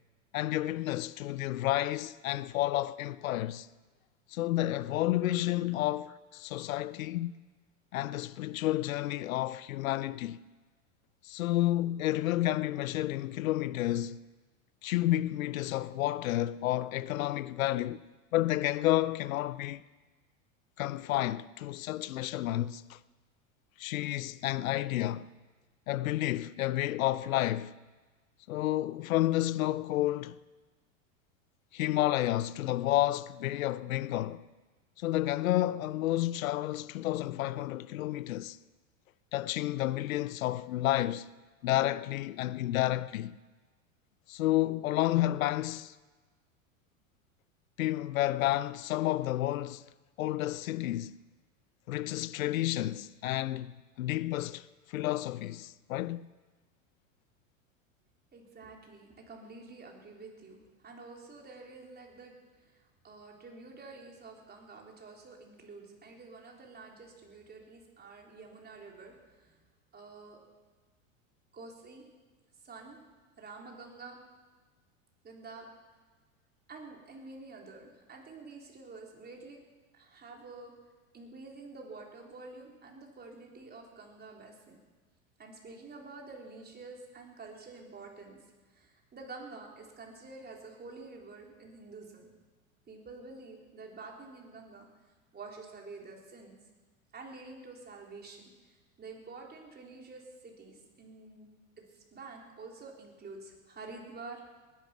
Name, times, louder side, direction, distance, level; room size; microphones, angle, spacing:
voice 1, 0.3-3.7 4.3-7.3 7.9-10.4 11.2-14.2 14.8-18.0 18.3-19.8 20.8-23.0 23.8-25.3 25.9-27.8 28.5-30.4 31.7-34.4 35.0-38.6 39.3-41.3 41.6-43.3 44.3-45.9 47.8-49.9 50.2-51.2 51.9-56.3, left 15 dB, 80° left, 0.6 m, -30 dB
voice 2, 58.3-69.7 69.9-70.4 71.5-72.1 72.6-73.0 73.4-74.2 75.2-75.7 76.7-79.6 79.9-80.7 81.1-84.8 85.4-88.4 88.7-92.3 92.9-94.9 95.3-96.6 97.1-98.5 99.0-101.5 101.9-104.4, right 3 dB, 25° right, 3.8 m, -48 dB
19.5 x 11.5 x 6.1 m
hypercardioid pair, 95°, 40 cm